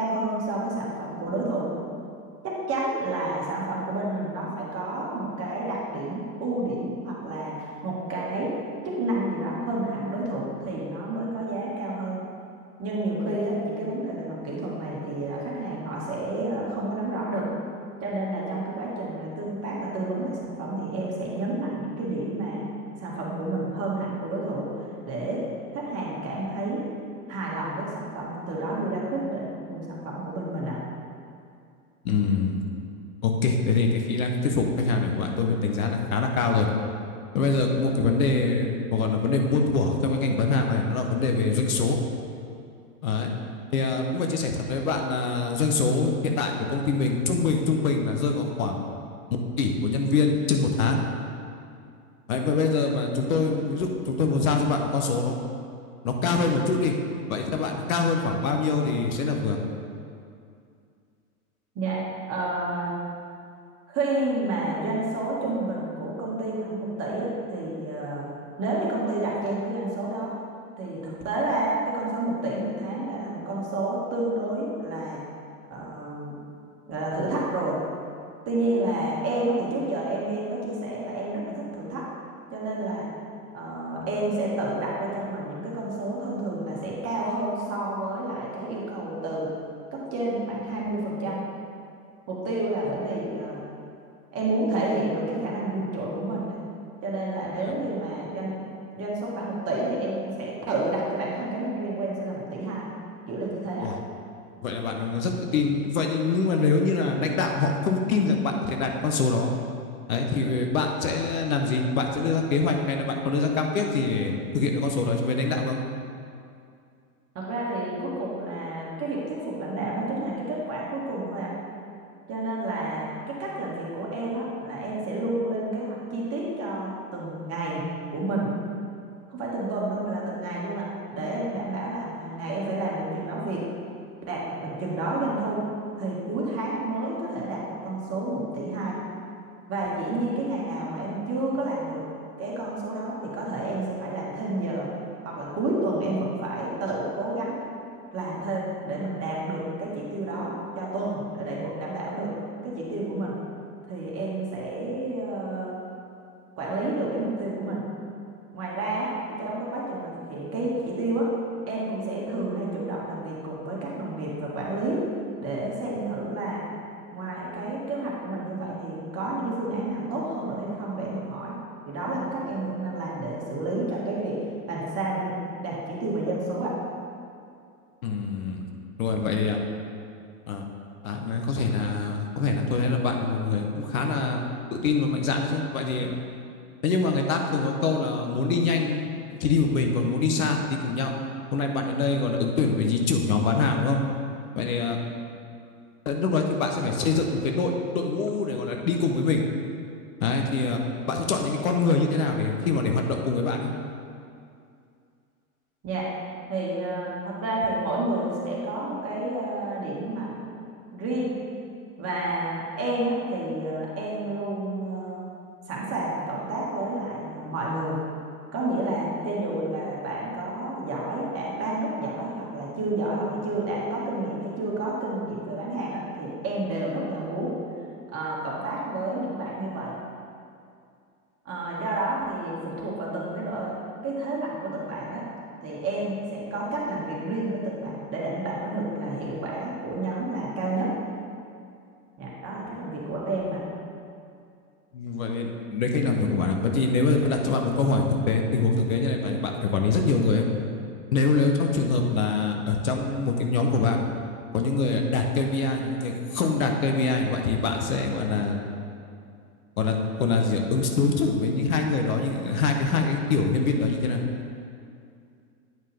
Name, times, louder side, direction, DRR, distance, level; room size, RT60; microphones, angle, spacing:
voice 1, 0.0-1.7 2.4-8.5 8.8-12.2 12.8-17.5 18.0-22.6 23.0-24.7 25.1-25.4 25.7-26.8 27.3-30.8 61.8-62.0 62.3-62.9 63.9-70.3 70.8-75.2 75.7-76.4 76.9-77.8 78.5-82.1 82.5-83.1 83.5-89.5 89.9-91.4 92.3-93.6 94.3-96.6 97.0-98.7 98.9-102.9 103.3-103.9 117.4-121.5 122.3-127.8 128.1-128.5 129.3-133.6 134.3-135.6 135.9-139.0 139.7-142.0 142.4-144.9 145.2-147.6 148.1-152.3 152.6-153.3 153.9-155.8 156.6-157.8 158.5-159.1 159.4-161.3 161.7-165.0 165.4-166.6 167.1-171.6 171.9-174.4 174.7-175.3 175.6-176.7 205.8-206.1 206.5-210.5 210.9-211.3 212.0-215.2 215.7-218.0 218.5-227.5 228.1-230.0 231.5-233.8 234.0-235.2 235.6-240.9 242.2-243.6, right 2 dB, 30° right, -4 dB, 1.8 m, -30 dB
voice 2, 32.0-32.6 33.2-36.7 37.3-42.0 43.0-43.3 43.7-48.8 49.3-51.0 52.3-55.4 56.0-57.0 57.3-59.6 103.8-104.0 104.6-109.5 110.1-115.8 178.0-178.7 179.0-179.6 180.5-180.6 181.0-184.4 184.7-186.2 186.8-189.0 189.3-191.1 191.5-194.0 194.6-195.0 196.1-199.4 200.2-200.8 201.1-203.7 244.9-250.5 251.1-254.0 254.5-258.6 259.8-264.2, left 4 dB, 65° left, 3 dB, 1.0 m, -24 dB
9.2 x 5.4 x 3.4 m, 2.4 s
hypercardioid pair, 100°, 45 cm